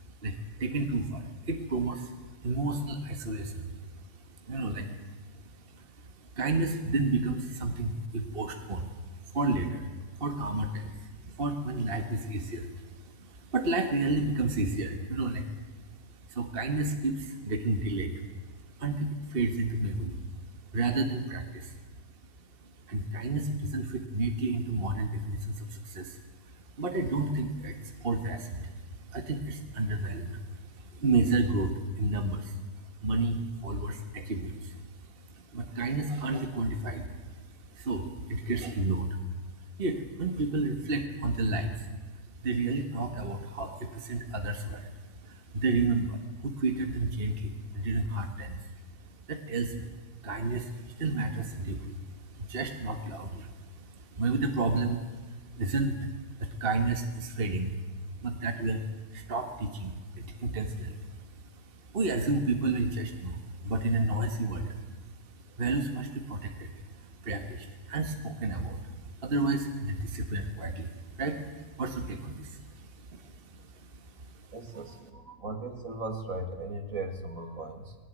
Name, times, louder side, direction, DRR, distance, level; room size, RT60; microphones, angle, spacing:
voice 1, 0.2-2.1 2.4-3.7 4.5-4.9 5.7-5.8 6.4-8.9 9.2-9.9 10.2-15.5 16.3-18.2 18.8-20.3 20.7-21.8 22.6-26.2 26.5-32.6 33.0-34.8 35.4-37.1 37.7-39.1 39.8-41.9 42.4-44.9 45.2-48.7 49.3-49.9 50.2-57.7 58.2-58.9 59.1-61.3 61.8-64.8 65.6-74.1, right 2 dB, 35° right, 6 dB, 1.7 m, -31 dB
voice 2, 74.5-77.9, right 2 dB, 55° right, 6 dB, 2.7 m, -37 dB
20.5 x 18.5 x 9.3 m, 1.4 s
omnidirectional pair, 1.7 m